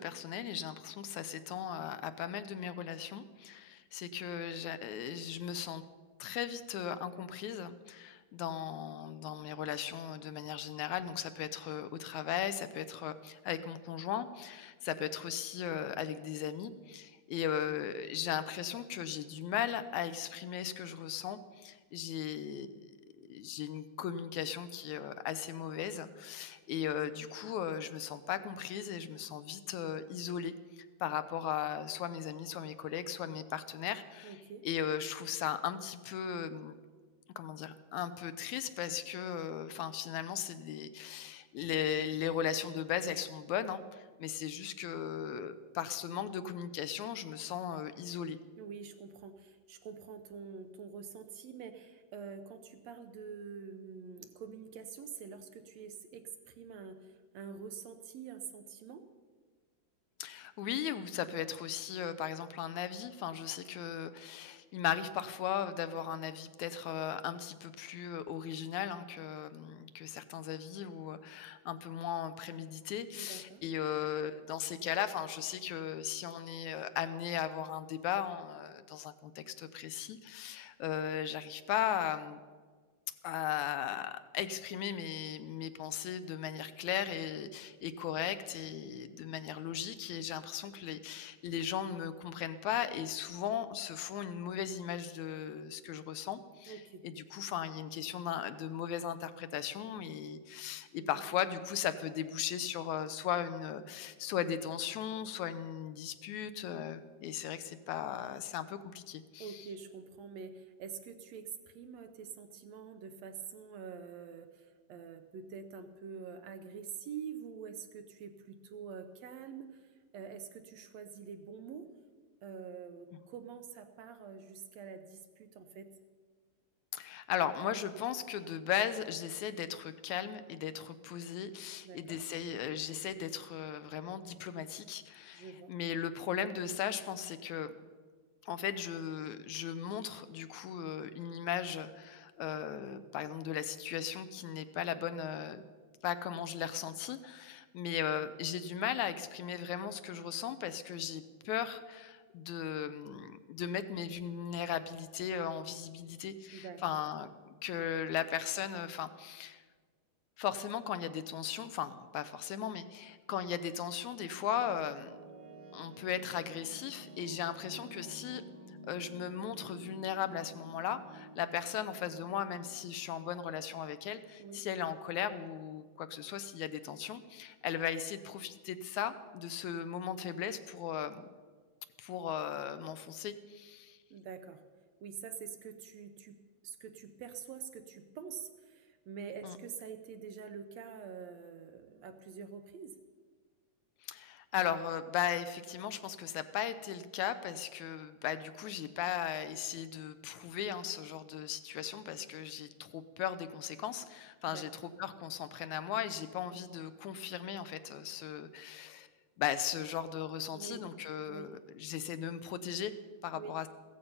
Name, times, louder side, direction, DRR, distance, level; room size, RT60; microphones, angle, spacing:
voice 1, 0.0-5.8 6.2-22.9 23.3-36.7 37.4-48.4 60.2-82.4 83.2-109.7 126.9-137.8 138.4-145.6 146.0-157.3 157.6-159.6 160.4-165.2 165.7-168.4 168.7-181.3 182.0-184.0 189.4-189.6 194.0-209.1 209.4-212.9 213.2-213.7, left 10 dB, 80° left, 12 dB, 2.0 m, -37 dB
voice 2, 34.2-34.7 48.6-59.1 73.1-73.6 96.7-97.1 101.1-101.2 109.4-121.9 122.4-125.9 131.8-132.2 135.3-135.7 156.5-156.8 174.4-174.7 184.1-184.6 185.0-192.9 204.5-204.7 206.5-206.8 210.5-210.9 211.3-211.5 213.3-213.6, right 6 dB, 70° right, 8 dB, 1.8 m, -46 dB
sound 1, 163.9-174.7, right 1 dB, 50° right, 4.1 m, -52 dB
15.5 x 14.0 x 5.5 m, 1.5 s
omnidirectional pair, 3.5 m